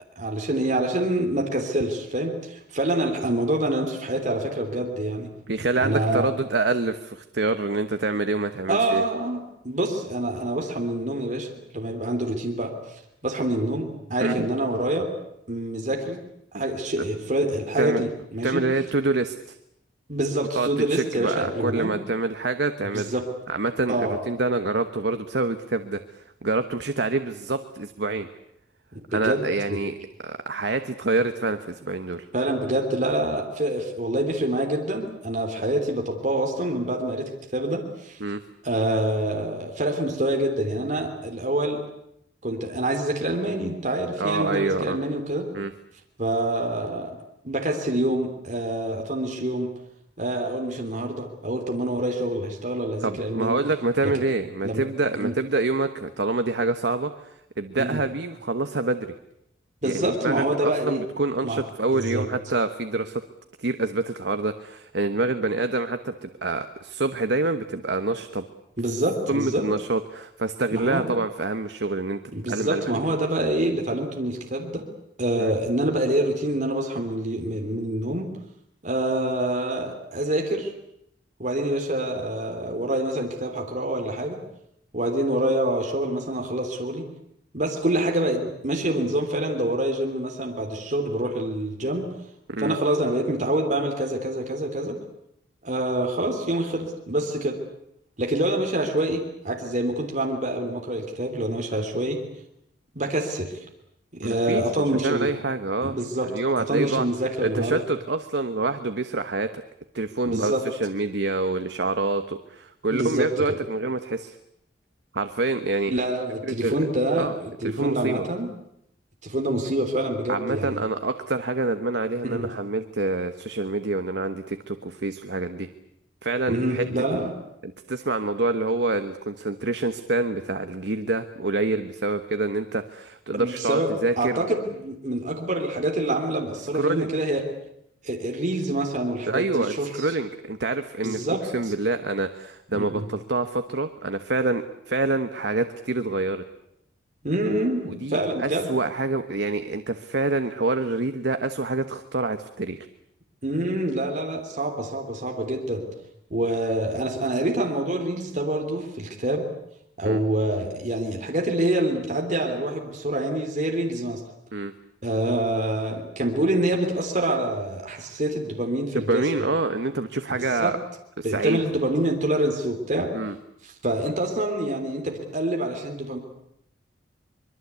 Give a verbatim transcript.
علشان ايه؟ علشان ما تكسلش، فاهم؟ فعلا الح- الموضوع ده انا نفسي في حياتي على فكره بجد يعني. بيخلي عندك تردد انا اقل في اختيار ان انت تعمل ايه وما اه تعملش ايه. آه، آه. بص، انا انا بصحى من النوم يا باشا لما يبقى عندي روتين بقى. بصحى من النوم عارف ان انا امم. ورايا مذاكره حاجه الشيء الحاجه دي، تعمل تعمل ماشي. ايه تو دو ليست، بالظبط، وتقعد تو دو ليست تتشيك يا بقى باشا كل ما وبنام. تعمل حاجة تعملها. بالظبط. عامة الروتين ده اه. أنا جربته برضو بسبب الكتاب ده. جربته مشيت عليه بالظبط أسبوعين. أنا بجد يعني حياتي اتغيرت فعلا في الأسبوعين دول. فعلا بجد، لا لا لا في في- والله بيفرق معايا جدا. انا في حياتي بطبقه اصلا من بعد ما قريت الكتاب ده. امم. آه فرق في مستواي جدا يعني. انا الاول كنت انا عايز اذاكر الماني، انت عارف يعني اه، ان انا ايوه، بذاكر اه. الماني وكده. امم. ف بكسل يوم، آه اطنش يوم، آه اقول مش النهارده، اقول طب ما انا ورايا شغل هشتغل ولا اذاكر طب ما الماني. هقول لك ما تعمل لكن ايه، ما لما تبدأ ما تبدأ يومك طالما دي حاجة صعبة. ابدأها بيه وخلصها بدري. يعني بالظبط، ما هو دماغك ده بقى اصلا ايه، بتكون انشط في ما اول يوم، حتى بالظبط. في دراسات كتير اثبتت الحوار ده. ان دماغ البني ادم حتى بتبقى الصبح دايما بتبقى نشطه في بالظبط قمه بالظبط. النشاط. ما فاستغلها طبعا هو في اهم الشغل ان انت تتعلم بالظبط، ما الماني. هو ده بقى ايه اللي اتعلمته من الكتاب ده. مم. آه ان انا بقى ليا روتين ان انا بصحى من, الي- من من النوم، آه اذاكر. وبعدين يا باشا آه ورايا مثلا كتاب هقراه ولا حاجه. وبعدين ورايا شغل مثلا هخلص شغلي. بس كل حاجه بقت ماشيه بنظام فعلا. ده ورايا جيم مثلا بعد الشغل بروح الجيم. فانا مم. خلاص انا بقيت متعود بعمل كذا كذا كذا كذا. آه خلاص يومي خلص بس كده. لكن لو انا ماشي عشوائي عكس زي ما كنت بعمل بقى قبل ما اقرا الكتاب، لو انا ماشي عشوائي بكسل، آه، مفيش، مش اطنش هتعمل اي ال... حاجه. اه اليوم بالظبط هتلاقيه اطنش ضاع. المذاكره النهارده. التشتت اصلا لوحده بيسرق حياتك، التليفون بقى والسوشيال بالظبط ميديا والاشعارات و... كلهم بالظبط بياخدوا وقتك من كده. غير ما تحس. حرفيا يعني. لا لا فكره التليفون ال... ده اه التليفون التليفون ده عامه مصيبه. التليفون ده مصيبه فعلا بجد عامة يعني. أنا أكتر حاجة ندمان عليها إن أنا حملت آه، السوشيال ميديا، وإن أنا عندي تيك توك وفيس والحاجات دي. فعلا مم. لا حتة ال... لا أنت تسمع الموضوع اللي هو الكونسنتريشن سبان بتاع الجيل ده قليل بسبب كده، إن أنت متقدرش تقعد بسبب تذاكر. اعتقد من اكبر الحاجات اللي عامله مأثره فينا سكرولينج. كده هي الريلز مثلا والحاجات دي، ايوه، الشورتس. السكرولينج. انت عارف ان اقسم بالظبط. بالله انا لما مم. بطلتها فتره انا فعلا فعلا حاجات كتير اتغيرت. مم. ودي فعلا اسوأ بجد. حاجه، يعني انت فعلا حوار الريل ده اسوأ حاجه اخترعت في التاريخ. امم لا لا لا صعبة صعبة صعبة جدا. وانا انا قريت عن موضوع الريلز ده برضو في الكتاب. او امم. آه، يعني الحاجات اللي هي اللي بتعدي على الواحد بسرعة يعني زي الريلز مثلا. امم. آه كان بيقول ان هي بتأثر على حساسية الدوبامين في دوبامين، الجسم. اه ان انت بتشوف حاجه بالظبط، بتعمل سعيده. الدوبامين انتولرنس وبتاع. امم. فانت اصلا يعني انت بتقلب علشان الدوبامين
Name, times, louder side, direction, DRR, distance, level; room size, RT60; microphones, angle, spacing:
voice 1, 0.2-5.3 5.8-6.3 8.7-12.7 13.2-15.1 15.5-16.2 16.5-18.6 20.1-22.0 22.9-23.2 23.9-24.2 28.9-29.8 32.3-38.2 38.6-41.8 42.4-45.4 46.2-47.2 47.4-49.7 50.2-53.6 54.0-54.1 54.6-54.8 55.1-55.3 57.8-58.0 59.8-61.0 61.4-61.6 61.9-62.2 68.8-69.7 70.7-71.1 72.3-74.8 75.2-78.3 78.8-80.7 81.4-84.4 84.9-87.1 87.5-92.0 92.6-95.0 95.6-97.6 98.2-102.2 102.9-103.5 104.1-105.3 105.8-106.3 106.7-107.8 110.2-110.6 112.9-113.6 115.9-118.5 119.2-120.8 122.2-122.5 126.5-127.3 133.3-133.9 134.2-137.4 138.0-140.1 141.0-141.4 142.7-143.1 147.2-148.7 153.4-155.9 156.3-159.5 160.0-164.2 165.0-169.3 170.3-170.7 171.2-173.1 173.6-176.2, right 1 dB, 45° right, 2 dB, 3.3 m, -26 dB
voice 2, 5.5-9.0 14.2-14.5 16.5-16.6 17.0-17.1 17.8-18.0 18.4-19.5 20.5-23.1 23.5-26.0 26.4-28.3 29.1-29.9 30.2-32.3 38.2-38.4 44.2-45.0 45.5-45.7 53.0-57.1 57.6-59.1 59.8-63.2 63.6-68.4 69.3-72.2 72.5-73.3 75.4-75.5 92.5-92.8 101.7-101.8 104.2-104.6 105.0-106.0 106.2-107.1 107.4-109.6 109.9-114.4 115.1-115.9 116.4-116.9 117.2-117.3 117.6-118.3 120.3-125.7 126.2-126.9 127.6-134.5 136.7-137.1 139.3-146.4 147.9-152.9 160.0-160.2 164.5-164.7 169.1-170.8 171.2-171.6 173.1-173.4, right 3 dB, 65° right, 9 dB, 1.1 m, -26 dB
25.0 x 22.5 x 8.3 m, 0.77 s
head